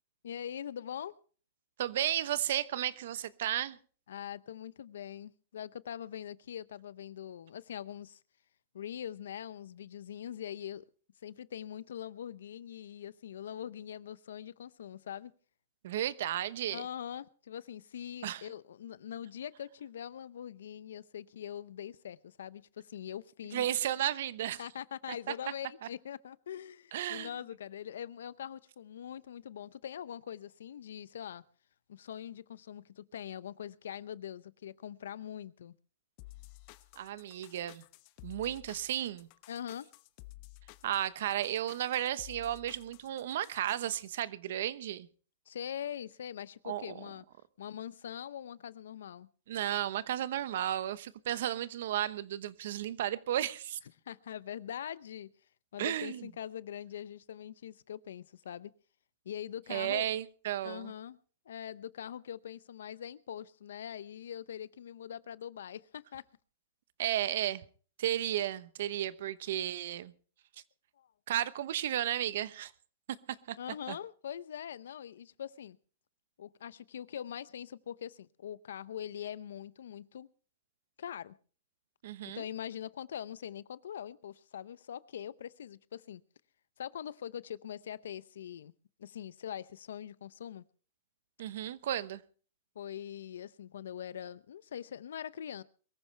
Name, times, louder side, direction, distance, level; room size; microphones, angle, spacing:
voice 1, 0.2-1.1 4.1-8.2 8.7-10.8 11.2-15.3 16.7-23.7 24.6-31.4 31.9-35.7 39.5-39.9 45.5-47.2 47.6-49.3 54.1-55.3 55.7-58.7 59.2-60.1 60.6-61.2 61.5-66.3 71.0-71.1 73.6-75.8 76.4-80.3 81.0-81.4 82.2-86.2 86.8-88.7 89.0-90.6 92.7-95.6, left 9 dB, 80° left, 0.7 m, -43 dB
voice 2, 1.8-3.8 15.8-16.8 18.2-18.4 23.5-24.6 25.3-25.4 26.9-27.3 37.0-37.8 38.2-39.3 40.8-45.1 46.6-46.8 49.5-53.8 55.8-56.3 59.7-60.9 67.0-67.6 68.0-70.1 71.3-72.7 73.5-73.6 73.9-74.0 82.0-82.4 91.4-92.2, right 12 dB, 70° right, 0.9 m, -33 dB
sound 1, 36.2-44.1, left 18 dB, 45° left, 0.9 m, -53 dB
22.5 x 14.5 x 3.3 m
hypercardioid pair, 140°, 0 cm